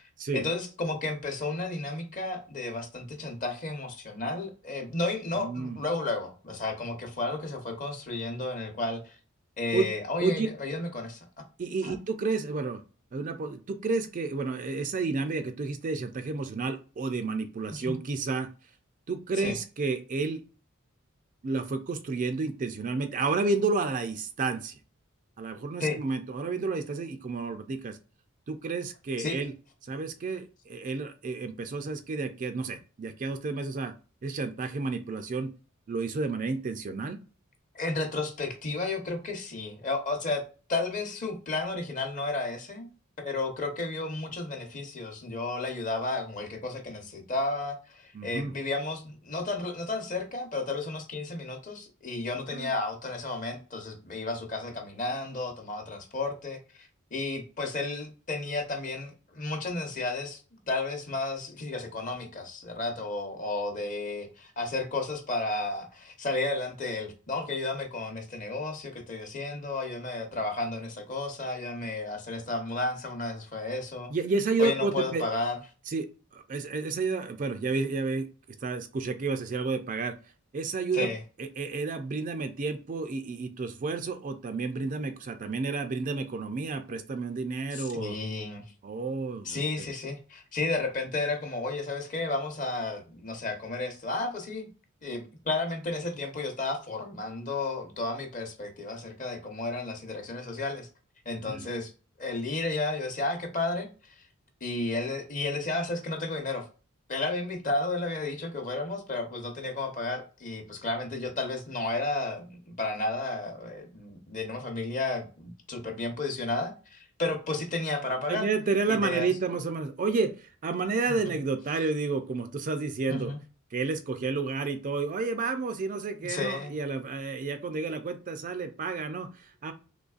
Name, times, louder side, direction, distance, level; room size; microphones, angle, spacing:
voice 1, 0.3-9.2 9.6-11.2 11.8-12.0 17.7-18.0 19.4-19.6 25.8-26.0 29.2-29.4 37.7-40.4 40.7-42.9 43.2-60.4 60.7-74.1 74.6-75.6 80.9-81.2 86.9-87.0 87.7-88.6 89.4-94.7 95.0-100.9 101.2-101.9 102.2-104.3 104.6-106.6 107.1-118.5 118.9-119.3 121.1-121.3 123.1-123.4 126.3-126.7, left 2 dB, 40° left, 0.9 m, -32 dB
voice 2, 5.4-5.8 9.7-9.9 10.2-10.5 11.6-12.8 13.1-18.5 19.1-20.4 21.4-24.8 25.4-28.0 28.5-29.5 29.8-33.9 34.2-35.5 35.9-37.2 48.1-48.5 52.5-52.7 74.1-75.3 75.9-76.1 76.3-78.3 78.6-80.2 80.5-81.1 81.4-88.2 88.8-89.9 101.5-101.7 118.3-123.3 123.7-129.7, right 4 dB, 40° right, 0.4 m, -31 dB
3.8 x 3.1 x 2.4 m
head